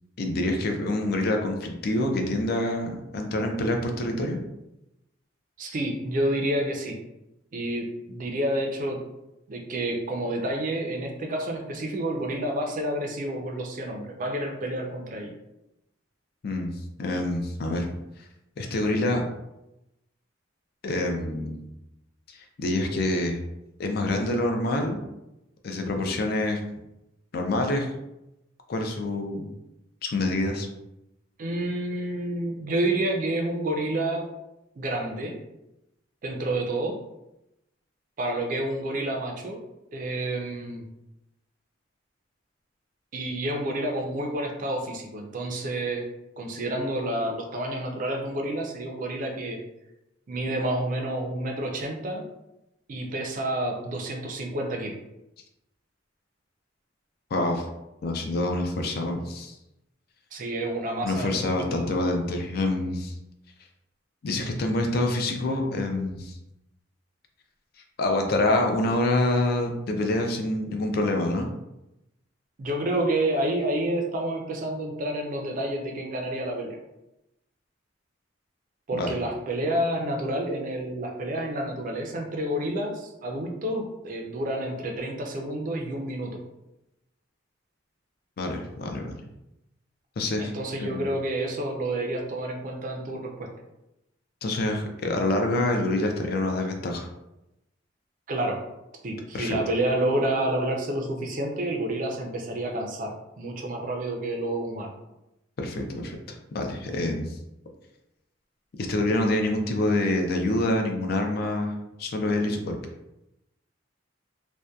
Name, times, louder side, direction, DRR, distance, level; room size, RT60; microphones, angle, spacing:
voice 1, 0.2-4.4 16.4-16.7 17.0-17.9 18.6-19.2 20.8-21.6 22.3-23.4 23.8-25.0 25.6-26.6 27.3-27.9 28.7-29.5 30.0-30.7 57.3-57.6 58.0-59.6 61.0-63.1 64.2-66.4 68.0-71.5 78.9-79.1 88.4-89.2 90.2-90.5 90.8-91.1 94.4-97.1 99.3-99.6 105.6-107.4 108.8-112.8, left 1 dB, 55° left, 3 dB, 0.4 m, -26 dB
voice 2, 5.6-7.0 7.5-9.0 9.5-15.3 31.4-34.3 34.8-35.3 36.2-37.0 38.2-39.6 39.9-40.8 43.1-46.1 46.4-49.6 50.3-52.2 52.9-55.0 60.3-61.9 72.6-76.8 78.9-86.4 90.4-93.5 98.3-98.6 99.0-104.9, right 1 dB, 45° right, 2 dB, 0.4 m, -29 dB
2.7 x 2.1 x 2.2 m, 0.91 s
head